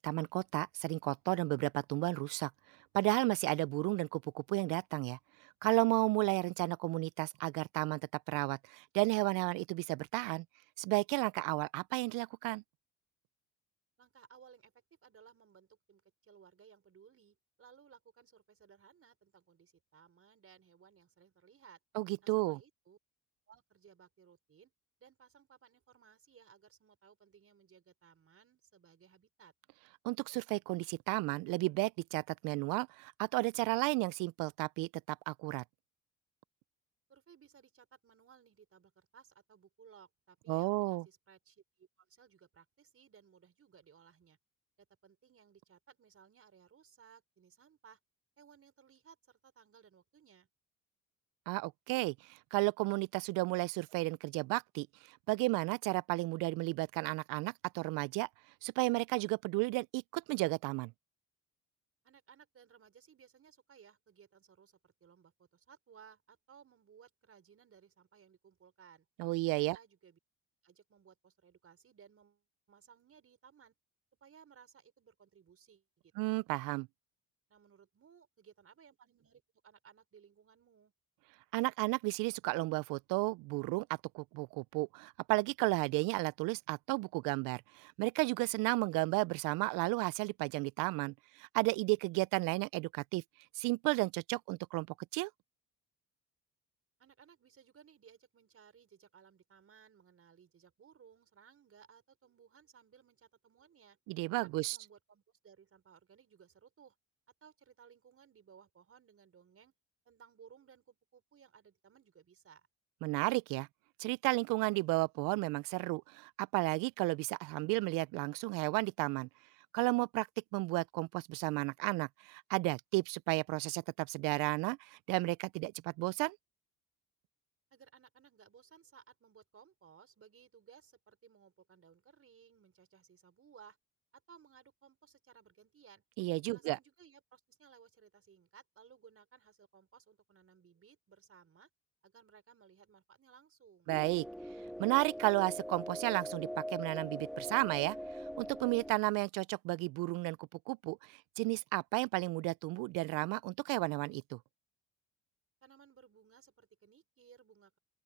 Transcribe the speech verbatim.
Taman kota sering kotor dan beberapa tumbuhan rusak. Padahal masih ada burung dan kupu-kupu yang datang ya. Kalau mau mulai rencana komunitas agar taman tetap terawat dan hewan-hewan itu bisa bertahan, sebaiknya langkah awal apa yang dilakukan? Langkah awal yang efektif adalah membentuk tim kecil warga yang peduli, lalu lakukan survei sederhana tentang kondisi taman dan hewan yang sering terlihat. Oh Nah setelah gitu. itu, awal kerja bakti rutin dan pasang papan informasi ya agar semua tahu pentingnya menjaga taman sebagai habitat. Untuk survei kondisi taman, lebih baik dicatat manual atau ada cara lain yang simpel tapi tetap akurat. Survei bisa dicatat manual nih di tabel kertas atau buku log, tapi aplikasi Oh, spreadsheet di ponsel juga praktis sih dan mudah juga diolahnya. Data penting yang dicatat misalnya area rusak, jenis sampah, hewan yang terlihat, serta tanggal dan waktunya. ah oke. Kalau komunitas sudah mulai survei dan kerja bakti, bagaimana cara paling mudah melibatkan anak-anak atau remaja supaya mereka juga peduli dan ikut menjaga taman? Anak-anak dan remaja sih biasanya suka ya kegiatan seru seperti lomba foto satwa atau membuat kerajinan dari sampah yang dikumpulkan. Oh iya ya. Kita juga bisa ajak membuat poster edukasi dan memasangnya di taman supaya merasa ikut berkontribusi gitu. Hmm, paham. Nah menurutmu kegiatan apa yang paling menarik untuk anak-anak di lingkunganmu? Anak-anak di sini suka lomba foto, burung atau kupu-kupu. Apalagi kalau hadiahnya alat tulis atau buku gambar. Mereka juga senang menggambar bersama lalu hasil dipajang di taman. Ada ide kegiatan lain yang edukatif, simple dan cocok untuk kelompok kecil? Anak-anak bisa juga nih diajak mencari jejak alam di taman, mengenali jejak burung, serangga, atau tumbuhan sambil mencatat temuannya. Ide Praktik bagus. membuat kompos dari sampah organik juga seru tuh. Atau cerita lingkungan di bawah pohon dengan dongeng tentang burung dan kupu-kupu yang ada di taman juga bisa. Menarik ya. Cerita lingkungan di bawah pohon memang seru. Apalagi kalau bisa sambil melihat langsung hewan di taman. Kalau mau praktik membuat kompos bersama anak-anak, ada tips supaya prosesnya tetap sederhana dan mereka tidak cepat bosan? Agar anak-anak nggak bosan saat membuat kompos, bagi tugas seperti mengumpulkan daun kering, mencacah sisa buah, atau mengaduk kompos secara bergantian. Iya juga. Jelaskan juga ya prosesnya lewat cerita singkat, lalu gunakan hasil kompos untuk menanam bibit bersama agar mereka melihat manfaatnya langsung. Baik, menarik kalau hasil komposnya langsung dipakai menanam bibit bersama ya. Untuk memilih tanaman yang cocok bagi burung dan kupu-kupu, jenis apa yang paling mudah tumbuh dan ramah untuk hewan-hewan itu? Tanaman berbunga seperti kenikir, bunga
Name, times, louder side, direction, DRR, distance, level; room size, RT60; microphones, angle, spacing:
voice 1, 0.0-2.5 2.9-5.2 5.6-8.0 8.3-10.5 10.8-12.6 22.0-22.6 30.0-35.6 40.5-41.0 51.5-54.9 55.3-58.3 58.6-60.9 69.2-69.8 76.2-76.9 81.5-83.9 84.1-93.2 93.6-94.9 95.1-95.3 104.1-104.8 113.0-113.7 114.0-119.3 119.7-126.4 136.2-136.8 143.9-144.3 144.8-148.0 148.4-154.4, right 24 dB, 85° right, 0.5 m, -33 dB
voice 2, 14.0-21.8 22.2-23.0 23.5-24.7 25.0-29.5 37.1-44.4 44.8-48.0 48.4-50.5 62.0-69.1 69.6-70.2 70.6-73.7 74.2-76.3 77.5-80.9 97.0-104.0 104.4-107.0 107.4-109.7 110.1-112.7 127.7-133.8 134.1-136.0 136.4-141.7 142.0-143.9 155.6-157.8, right 7 dB, 45° right, 5.3 m, -61 dB
sound 1, 143.9-148.9, equal, ahead, 1.5 m, -42 dB
open air
cardioid pair, 90°, 32 cm